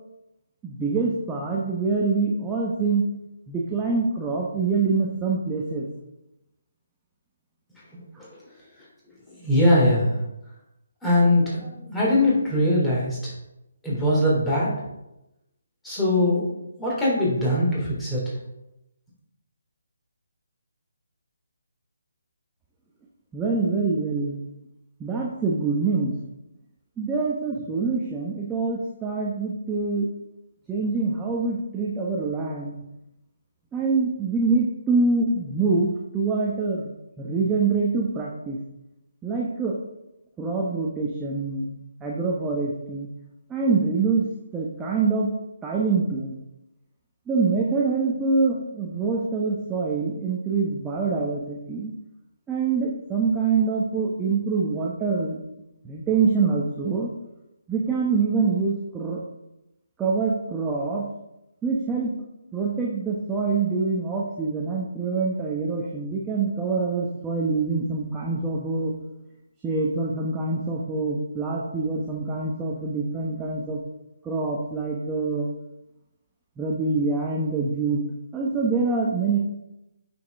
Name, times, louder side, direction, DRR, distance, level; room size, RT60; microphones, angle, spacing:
voice 1, 0.6-3.1 3.5-5.8 8.1-8.2 23.3-24.4 25.0-26.2 27.0-30.1 30.7-32.8 33.7-36.9 37.2-38.6 39.2-39.8 40.4-41.7 42.0-43.1 43.5-44.3 44.5-45.3 45.6-46.3 47.3-51.9 52.5-55.4 55.8-57.1 57.7-59.2 60.0-61.1 61.6-62.1 62.5-68.9 69.6-73.8 74.2-75.5 76.6-78.0 78.3-79.4, right 4 dB, 10° right, -2 dB, 0.9 m, -25 dB
voice 2, 9.4-10.2 11.0-13.3 13.8-14.7 15.8-16.5 16.8-18.2, left 1 dB, 5° left, -7 dB, 2.9 m, -21 dB
8.8 x 6.2 x 3.5 m, 0.92 s
figure-of-eight pair, 145°, 0 cm